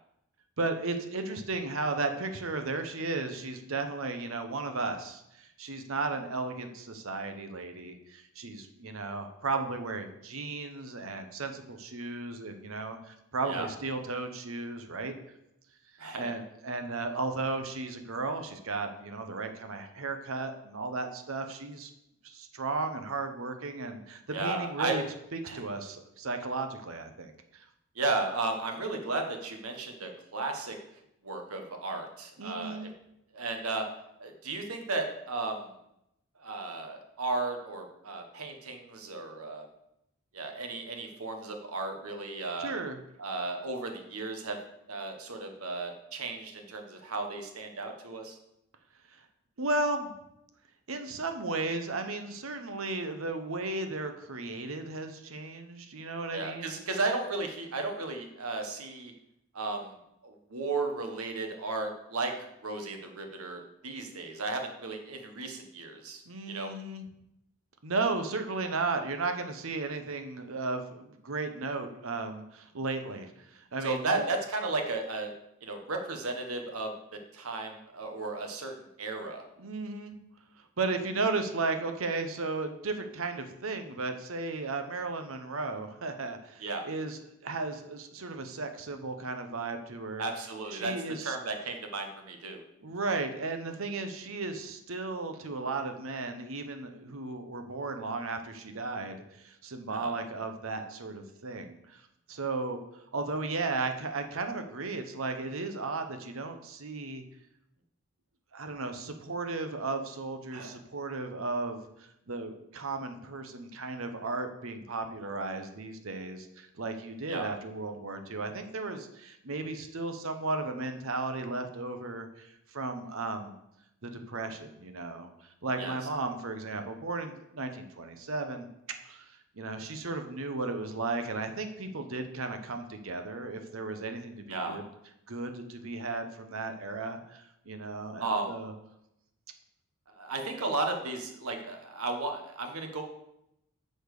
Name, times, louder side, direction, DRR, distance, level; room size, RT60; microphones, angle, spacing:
voice 1, 0.6-15.1 16.2-21.9 22.2-25.0 25.3-27.6 32.4-32.9 42.6-43.0 49.1-49.2 49.6-50.1 50.9-56.8 66.3-67.1 67.8-74.2 79.6-80.2 80.8-90.3 90.7-91.3 92.8-102.0 102.3-102.8 103.1-107.2 108.5-111.8 112.3-123.6 124.0-125.3 125.6-128.7 129.0-134.8 135.3-138.7, right 3 dB, 70° right, 7 dB, 0.9 m, -35 dB
voice 2, 16.0-16.3 24.3-25.0 25.4-25.6 27.9-30.8 31.2-32.9 33.3-33.9 34.2-35.7 36.4-39.7 40.3-42.7 43.2-44.6 44.9-48.4 56.3-59.1 59.5-59.9 60.2-66.7 73.8-75.3 75.6-79.4 86.6-86.9 90.2-90.9 91.2-92.6 99.9-100.2 110.5-110.8 117.3-117.5 125.8-126.0 134.5-134.8 138.2-138.5 140.1-143.0, right 3 dB, 85° right, 4 dB, 1.4 m, -34 dB
8.2 x 4.4 x 6.6 m, 0.81 s
head